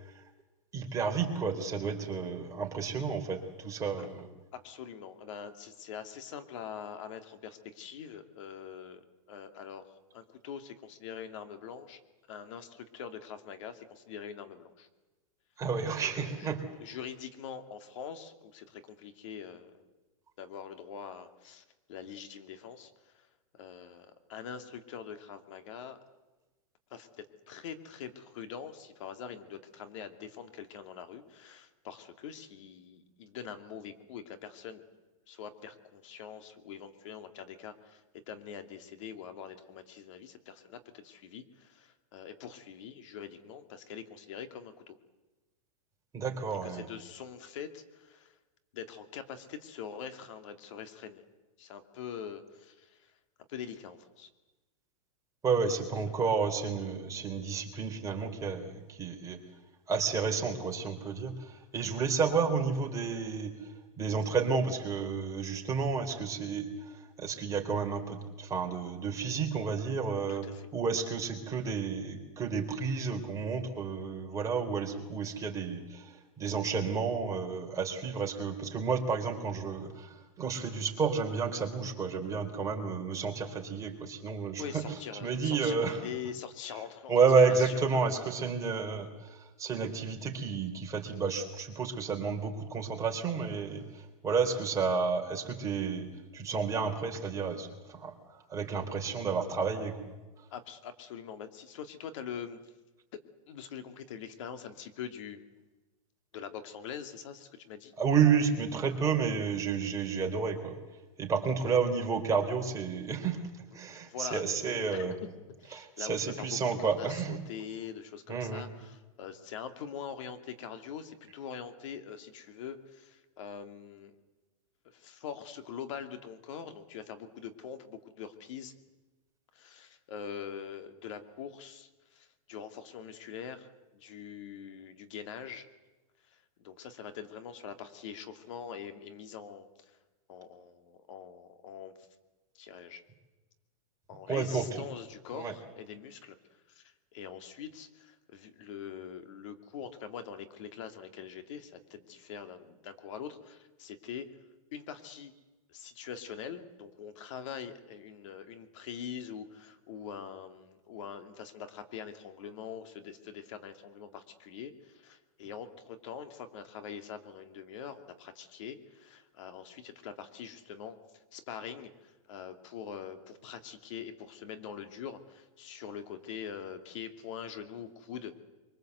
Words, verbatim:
hyper vite, quoi. Ça doit être euh, impressionnant, en fait, tout ça. euh. A- Absolument. Eh ben, c'est c'est assez simple à, à mettre en perspective. Euh, euh, alors, un couteau, c'est considéré une arme blanche. Un instructeur de Krav Maga, c'est considéré une arme blanche. Ah ouais, ok. Juridiquement, en France, où c'est très compliqué euh, d'avoir le droit à la légitime défense, euh, un instructeur de Krav Maga va être très très prudent si par hasard il doit être amené à défendre quelqu'un dans la rue, parce que si il donne un mauvais coup et que la personne soit perd conscience ou éventuellement dans le pire des cas est amenée à décéder ou à avoir des traumatismes à la vie, cette personne-là peut être suivie euh, et poursuivie juridiquement parce qu'elle est considérée comme un couteau et D'accord. que c'est de Ouais. son fait d'être en capacité de se réfreindre et de se restreindre. C'est un peu un peu délicat en France. Ouais, ouais, c'est pas encore, c'est une, c'est une discipline finalement qui, a- qui est assez récente, quoi, si on peut dire. Et je voulais savoir au niveau des, des entraînements, parce que justement, est-ce que c'est, est-ce qu'il y a quand même un peu de, enfin, de, de physique, on va dire, Tout euh, à fait. ou est-ce que c'est que des, que des prises qu'on montre, euh, voilà, ou est-ce, ou est-ce qu'il y a des, des enchaînements euh, à suivre? Est-ce que, parce que moi, par exemple, quand je, quand je fais du sport, j'aime bien que ça bouge, quoi. J'aime bien quand même euh, me sentir fatigué, quoi. Sinon, je, Oui, sortir, je me dis, sortir euh, l'idée, sortir l'entra- ouais, ouais, l'anticipation. exactement. Est-ce que c'est une, euh, c'est une activité qui, qui fatigue? Bah, je, je suppose que ça demande beaucoup de concentration, mais voilà, est-ce que ça, est-ce que t'es, tu te sens bien après, c'est-à-dire, est-ce- enfin, avec l'impression d'avoir travaillé, quoi. Abs- absolument. Bah, si, toi, si toi, t'as le, de ce que j'ai compris, tu as eu l'expérience un petit peu du, de la boxe anglaise, c'est ça? C'est ce que tu m'as dit? Ah oui, oui, je mets très peu, mais j'ai j'ai- j'ai adoré, quoi. Et par contre, là, au niveau cardio, c'est c'est Voilà, assez, euh, là c'est où tu vas assez faire beaucoup puissant, de quoi. cordes à sauter, de choses comme ça. Mhm. Euh, c'est un peu moins orienté cardio, c'est plutôt orienté, euh, si tu veux, euh, force globale de ton corps. Donc tu vas faire beaucoup de pompes, beaucoup de burpees, euh, de la course, du renforcement musculaire, du, du gainage. Donc ça, ça va être vraiment sur la partie échauffement et, et mise en, en, en, en, dirais-je, en Ouais, pour tout. résistance du Ouais. corps et des muscles. Et ensuite, vu- le, le cours, en tout cas moi, dans les, les classes dans lesquelles j'étais, ça peut-être diffère d'un d'un cours à l'autre, c'était une partie situationnelle, donc où on travaille une, une prise ou, ou, un, ou un- une façon d'attraper un étranglement ou se, dé- se défaire d'un étranglement particulier. Et entre-temps, une fois qu'on a travaillé ça pendant une demi-heure, on a pratiqué. Euh, ensuite, il y a toute la partie justement sparring euh, pour, euh, pour pratiquer et pour se mettre dans le dur sur le côté euh, pied, poing, genou, coude.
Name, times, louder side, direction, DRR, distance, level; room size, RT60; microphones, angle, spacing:
voice 1, 0.7-4.3 15.6-16.6 46.1-46.9 55.4-59.4 59.9-63.5 64.0-66.7 67.2-76.1 76.4-84.9 85.2-86.1 86.7-86.8 87.1-89.1 89.6-93.8 94.2-96.1 96.3-98.1 98.5-100.1 108.0-110.8 111.2-113.4 113.7-115.2 115.7-117.4 118.3-118.7 144.3-144.8 145.3-145.5, right 5 dB, 20° right, 2 dB, 4.0 m, -31 dB
voice 2, 4.5-9.9 10.1-12.0 12.3-14.9 16.2-19.9 20.4-23.3 23.5-26.0 26.9-34.8 35.3-38.0 38.3-44.9 46.6-48.3 48.7-51.2 51.6-53.1 53.5-54.3 70.3-70.7 84.6-88.0 100.5-102.6 103.5-105.4 106.3-107.9 111.4-111.8 113.7-115.1 115.6-124.2 124.8-128.7 129.5-133.7 133.9-135.7 136.3-140.0 140.3-141.9 142.5-143.0 144.1-146.4 146.7-154.3 154.7-155.3 155.7-171.0 171.3-178.3, left 8 dB, 60° left, 8 dB, 2.7 m, -44 dB
24.0 x 24.0 x 8.1 m, 1.1 s
hypercardioid pair, 135°, 18 cm